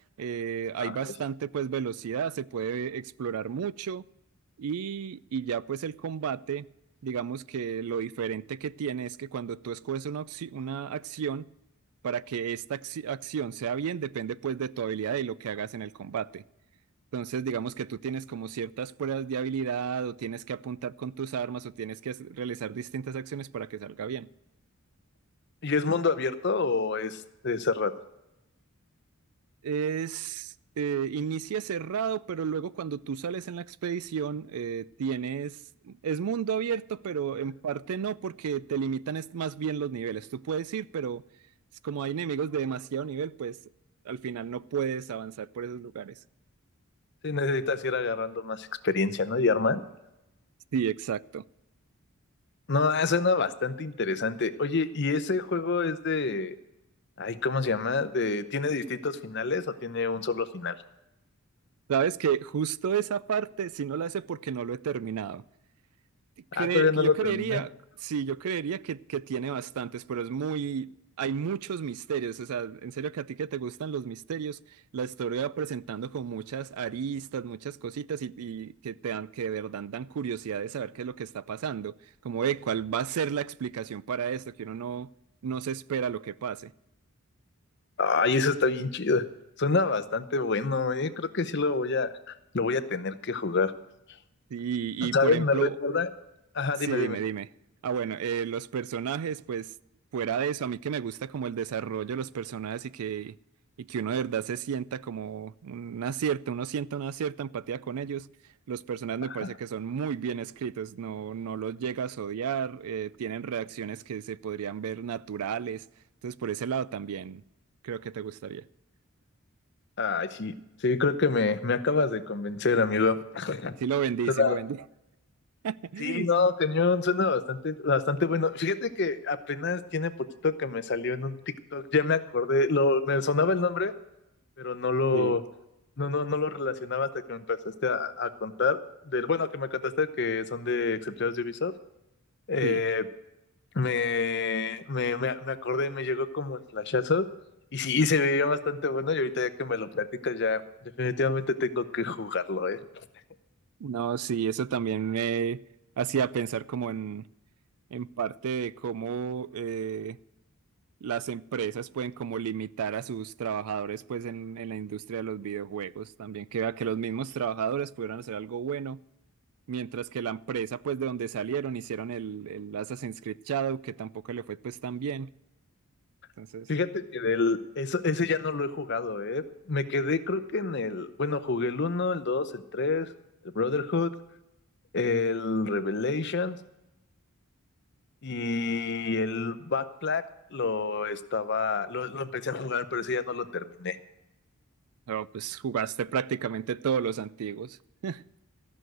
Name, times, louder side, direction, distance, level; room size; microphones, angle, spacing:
voice 1, 0.2-4.0 4.6-6.7 7.0-11.5 12.0-16.4 17.1-24.3 29.6-35.6 35.8-41.2 41.8-43.6 44.1-46.2 50.7-51.4 61.9-65.4 66.5-67.7 68.0-70.9 71.2-74.6 74.9-82.0 82.2-85.1 85.4-86.7 94.5-95.8 96.8-97.5 97.8-99.7 100.1-103.3 103.8-108.3 108.7-115.8 116.2-117.4 117.8-118.6 123.8-124.8 125.6-126.3 135.1-135.4 142.6-142.8 153.8-155.6 156.0-157.2 157.9-160.2 161.0-169.0 169.7-175.3 176.4-176.7 195.1-197.8 198.0-198.2, right 7 dB, 85° right, 0.4 m, -32 dB
voice 2, 25.6-27.9 47.2-49.8 52.7-56.6 57.2-60.7 66.5-67.6 88.0-89.2 89.6-93.7 95.0-96.1 96.5-97.2 109.4-109.5 120.0-120.5 120.8-123.7 124.4-124.6 126.0-130.1 130.4-131.4 131.7-133.9 134.6-135.4 136.0-138.8 139.1-141.7 142.5-143.0 143.7-147.3 147.7-150.6 151.0-152.8 176.7-179.4 179.7-183.1 183.5-184.1 184.9-186.6 188.2-190.2 190.5-194.0, left 4 dB, 50° left, 0.7 m, -27 dB
14.0 x 6.4 x 9.2 m
head